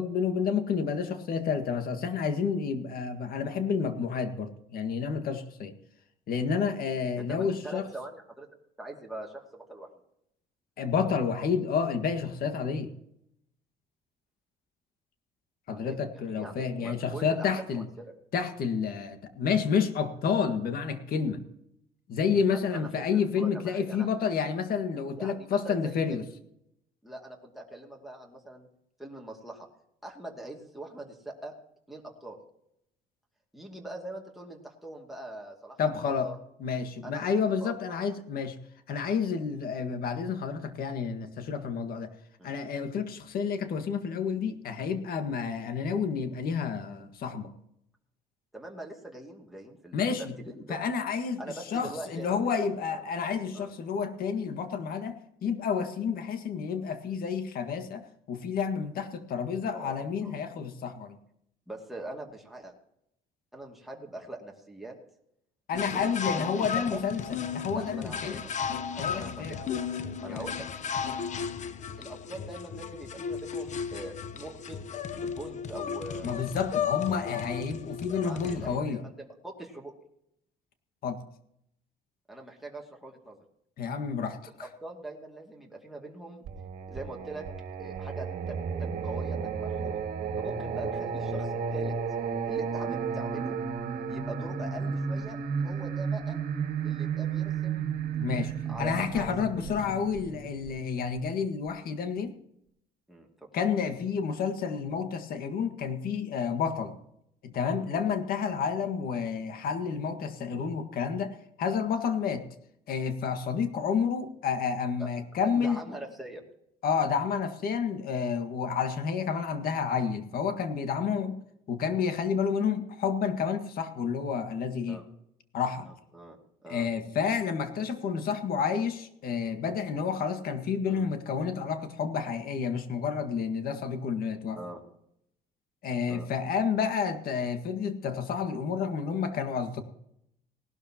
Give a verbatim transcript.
بينه وبين ده ممكن يبقى ده شخصية تالتة مثلا، اصل احنا عايزين يبقى، انا بحب المجموعات برضه يعني نعمل كذا شخصية، لان انا آه، انت ناوي في ثلاث الشخص ثواني حضرتك انت عايز يبقى شخص بطل وحيد. بطل وحيد، اه الباقي شخصيات عادية. حضرتك لو يعني فاهم يعني كل شخصيات تحت الاعمال ال... مؤثره. تحت ال... ماشي، مش ابطال بمعنى الكلمة، زي مثلا انا في اي فيلم بقول لك على تلاقي حاجه، فيه انا بطل، يعني مثلا لو قلت لك يعني فاست مثلا اند زي فيلم، فيريوس. لا انا كنت اكلمك بقى عن مثلا فيلم المصلحه، احمد عز واحمد السقا اتنين ابطال، يجي بقى زي ما انت بتقول من تحتهم بقى صلاح طب خلاص الدين. ماشي، انا ما ايوه بحب بالظبط، انا برضو. عايز ماشي. انا عايز ال... آه، بعد اذن حضرتك يعني نستشيرك في الموضوع ده. مم. انا آه، قلت لك الشخصيه اللي هي كانت وسيمه في الاول دي هيبقى ما... انا ناوي ان يبقى ليها صاحبه. تمام، ما لسه جايين جايين في ماشي. الترتيب الجاي. فانا عايز انا بس الشخص دلوقتي اللي يا هو يبقى، انا عايز الشخص اللي هو التاني البطل معاه ده يبقى وسيم، بحيث ان يبقى فيه زي خباثه وفي لعب من تحت الترابيزه على اه مين اه هياخد الصحبه دي. بس انا مش ع... انا مش حابب اخلق نفسيات انا حابب، لان هو ده المسلسل، هو ده ما انا عارف، الكتاب، هو ده ما انا الكتاب. فاهم، ما انا هقول لك، الابطال دايما لازم يبقى فيها بينهم آه، نقطه بوينت او ما آه، بالظبط هم هيبقوا في بينهم بعد بوند اذنك ما قويه. انت ما تنطش في بقي، اتفضل. انا محتاج اشرح وجهة نظري. يا عم براحتك. الابطال دايما لازم يبقى في ما بينهم زي ما قلت لك آه، حاجه تج- تج- قويه تجمعهم، فممكن بقى نخليه الشخص الثالث اللي انت حابب تعمله يبقى دوره اقل شويه، هو ده بقى اللي يبقى بيرسم ماشي، انا على هحكي صفحه. لحضرتك بسرعه قوي ال... ال... يعني جالي الوحي ده منين. امم اتفضل. كان في مسلسل الموتى السائرون، كان في آه، بطل، تمام، لما انتهى العالم وحل الموتى السائرون والكلام ده، هذا البطل مات. آه، فصديق عمره آه، آه، اما د- كمل. دعمها نفسيا. اه دعمها نفسيا، آه وعلشان هي كمان عندها عيل، فهو كان بيدعمهم وكان بيخلي باله منهم حبا كمان في صاحبه اللي هو الذي اه ايه رحل. اه اه اه آه فلما اكتشفوا ان صاحبه عايش، آه بدأ ان هو خلاص كان في بينهم اتكونت علاقة حب حقيقية، مش مجرد لان ده صديقه اللي اتوفى. اه آه اه فقام بقى ت- فضلت تتصاعد الامور رغم ان هم كانوا اصدقاء.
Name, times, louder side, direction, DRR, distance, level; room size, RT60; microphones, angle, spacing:
voice 1, 0.0-5.7 6.3-7.9 10.8-12.9 15.7-17.9 18.3-21.4 22.1-26.2 35.8-36.3 36.6-38.6 38.9-42.1 42.4-47.5 49.9-50.3 50.7-51.4 51.7-61.2 65.7-67.2 67.5-68.4 69.0-69.6 70.3-70.4 76.2-79.0 81.0-81.2 83.8-84.7 98.2-102.4 103.5-107.0 107.4-112.4 112.9-115.8 116.8-121.4 121.7-125.0 125.5-125.9 126.7-134.6 135.8-139.8, left 6 dB, 60° left, 8 dB, 1.7 m, -30 dB
voice 2, 7.2-8.5 8.8-9.9 15.7-17.5 17.7-18.1 22.5-24.1 25.2-26.4 27.0-28.7 29.0-29.7 30.0-31.5 31.9-32.4 33.5-35.8 36.0-36.4 37.0-37.7 42.4-42.5 48.5-50.8 51.4-53.0 53.5-53.7 59.7-60.4 61.7-62.7 63.5-65.0 65.7-67.0 67.7-68.5 68.9-69.7 70.2-70.7 72.0-74.8 75.2-76.3 78.2-79.9 82.3-83.4 84.5-86.5 86.9-87.5 87.8-90.0 90.4-92.0 92.4-93.6 94.1-96.4 96.8-97.9 98.7-99.3 103.1-103.5 107.7-107.8 110.5-110.7 115.0-115.1 115.4-116.4 124.9-125.0 126.1-126.9 127.6-127.8 130.9-131.1 134.5-134.8 136.1-136.3, right 2 dB, ahead, -1 dB, 2.4 m, -43 dB
sound 1, 65.7-78.8, left 7 dB, 45° left, 1.0 m, -35 dB
Singing, 86.5-101.2, right 6 dB, 65° right, 2.0 m, -33 dB
19.0 x 12.0 x 2.9 m, 0.76 s
cardioid pair, 110°, 17 cm